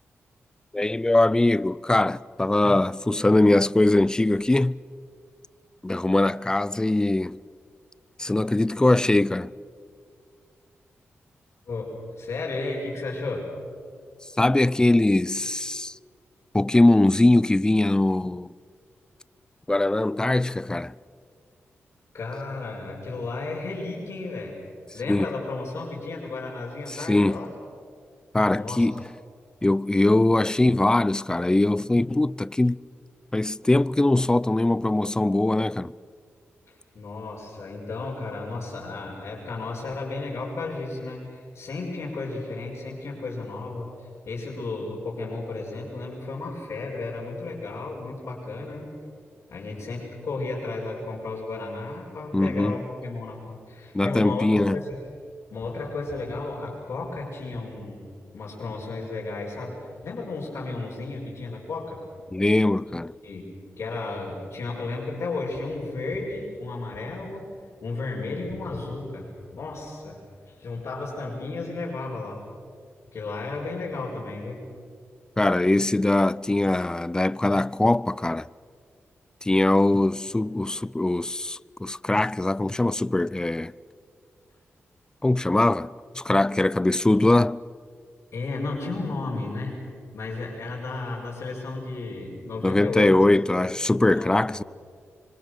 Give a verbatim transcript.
E aí, meu amigo, cara, tava fuçando minhas coisas antigas aqui, arrumando a casa e você não acredita que eu achei, cara. Pô, sério aí? O que que você achou? Sabe aqueles Pokémonzinho que vinha no Guaraná Antártica, cara? Cara, aquilo lá é relíquia, hein, velho? Lembra da Sim, promoção que tinha do Guaranazinho Antártico lá? sim. Cara, que Nossa, eu, eu achei vários, cara. E eu falei, puta, que faz tempo que não soltam nenhuma promoção boa, né, cara? nossa, então, cara, nossa, a época nossa era bem legal por causa disso, né? Sempre tinha coisa diferente, sempre tinha coisa nova. Esse do, do Pokémon, por exemplo, lembro que foi uma febre, era muito legal, muito bacana, né? A gente sempre corria atrás lá de comprar os Guaraná para pegar o Uhum. Pokémon na mão. Na É uma outra tampinha, né? coisa, uma outra coisa legal, a Coca tinha um- umas promoções legais, sabe? Lembra de uns caminhãozinhos que tinha da Coca? Lembro, cara. E, que era, tinha, eu lembro que até hoje tinha um verde, um amarelo, um vermelho e um azul, cara. Nossa, juntava as tampinhas e levava lá. Que lá era bem legal também, viu? Cara, esse da tinha da época da Copa, cara. Tinha os, su- os, su- os, os craques lá, como chama? Super. É, como que chamava? Os craques, que era cabeçudo lá? É, não tinha um nome, né? Mas é- era da, da seleção de noventa e noventa e oito. oito acho. Super craques. Nossa,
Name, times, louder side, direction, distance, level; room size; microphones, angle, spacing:
voice 1, 0.7-4.8 5.8-7.4 8.2-9.5 14.4-15.9 16.5-18.5 19.7-20.9 25.1-25.3 26.9-27.5 28.3-29.0 29.6-32.8 33.3-35.9 52.3-52.9 53.9-54.8 62.3-63.1 75.4-78.5 79.4-83.7 85.2-87.6 92.6-94.6, left 2 dB, 15° left, 0.5 m, -21 dB
voice 2, 11.7-13.5 22.1-24.6 24.9-27.5 28.4-28.9 36.7-48.9 49.5-55.0 55.5-62.0 63.2-63.4 63.8-67.5 67.8-72.4 73.1-74.6 88.3-89.8 90.1-93.4 94.1-94.5, left 3 dB, 65° left, 6.1 m, -33 dB
25.5 x 25.5 x 6.7 m
cardioid pair, 65°, 5 cm